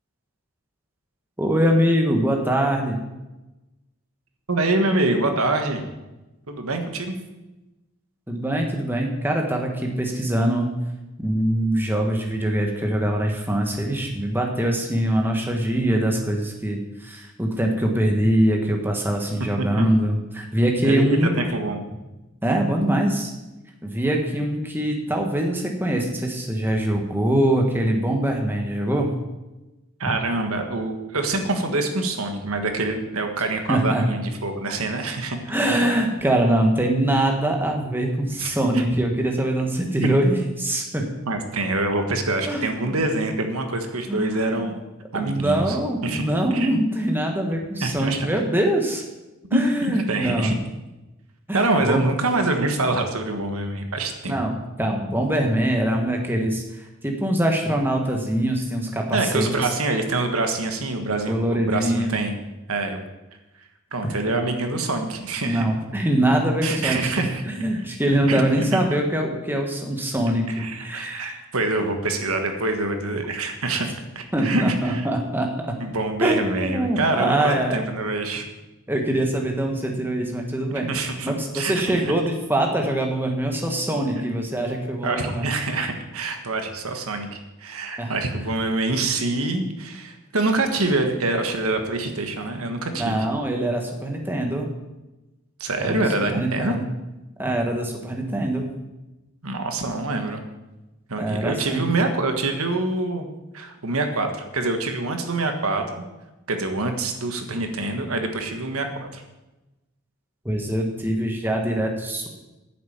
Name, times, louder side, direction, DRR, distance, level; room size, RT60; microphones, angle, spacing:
voice 1, 1.4-3.0 8.3-10.7 11.2-21.4 22.4-23.3 23.8-29.1 33.7-34.0 35.5-41.1 42.4-42.9 44.1-44.7 45.1-49.0 49.5-50.5 51.5-52.0 54.3-59.7 61.3-62.1 65.4-71.4 74.3-75.8 76.2-77.8 78.9-85.5 88.0-88.1 93.0-94.7 95.8-96.0 96.3-96.8 97.4-98.7 101.2-101.8 110.4-112.3, right 1 dB, 10° right, 2 dB, 1.4 m, -23 dB
voice 2, 4.5-5.8 6.5-7.1 19.6-19.9 20.8-21.8 30.0-35.4 38.4-38.5 41.3-44.8 45.1-45.8 46.0-46.2 46.5-46.7 47.8-48.3 49.5-50.5 51.5-54.3 59.1-62.4 62.7-63.0 63.9-65.6 66.6-67.4 68.3-68.6 70.6-73.9 74.1-75.1 75.8-78.5 80.9-82.0 85.0-93.2 95.6-96.8 99.4-100.4 101.1-103.3 103.5-106.1 106.5-109.2, right 2 dB, 75° right, 5 dB, 1.5 m, -25 dB
9.4 x 7.5 x 8.7 m, 1.0 s
head